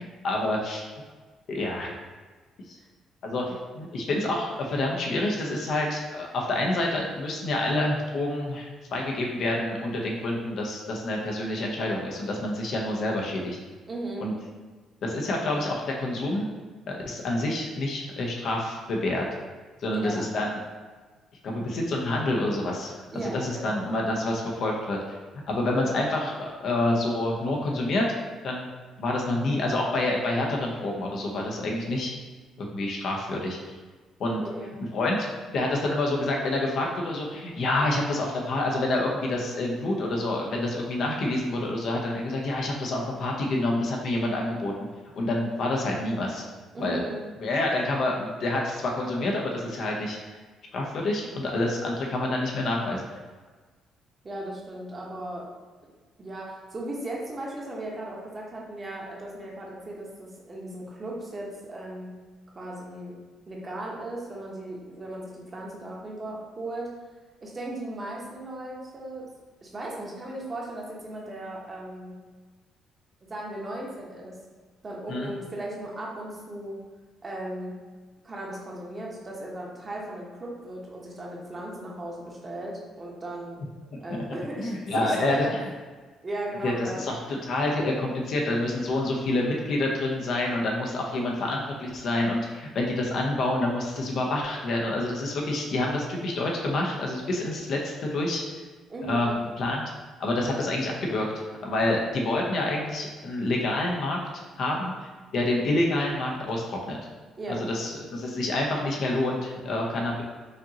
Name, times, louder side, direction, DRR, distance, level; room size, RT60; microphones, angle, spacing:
voice 1, 0.2-0.9 1.5-2.0 2.7-2.8 3.2-13.6 14.2-14.3 15.0-16.5 16.9-19.2 19.8-20.6 21.4-23.0 23.3-25.2 25.5-28.7 29.0-32.1 32.6-33.6 34.2-34.4 34.9-44.7 45.1-46.4 46.8-47.0 47.4-50.2 50.7-53.0 75.1-75.3 84.1-84.2 84.6-85.6 86.6-98.4 99.1-99.8 100.2-107.0 107.5-110.2, left 2 dB, 60° left, -1 dB, 0.8 m, -28 dB
voice 2, 13.9-14.3 19.9-20.3 23.1-23.9 34.4-34.8 46.7-47.2 54.2-55.5 56.2-62.1 62.5-63.2 63.5-66.9 67.4-69.3 69.6-72.1 73.3-74.4 74.8-76.7 77.2-77.8 78.2-83.6 84.0-85.5 86.2-87.1 91.1-91.5 98.9-99.3 107.4-107.7, right 1 dB, 30° right, -3 dB, 1.0 m, -36 dB
5.0 x 2.8 x 2.8 m, 1.4 s
cardioid pair, 95°, 0 cm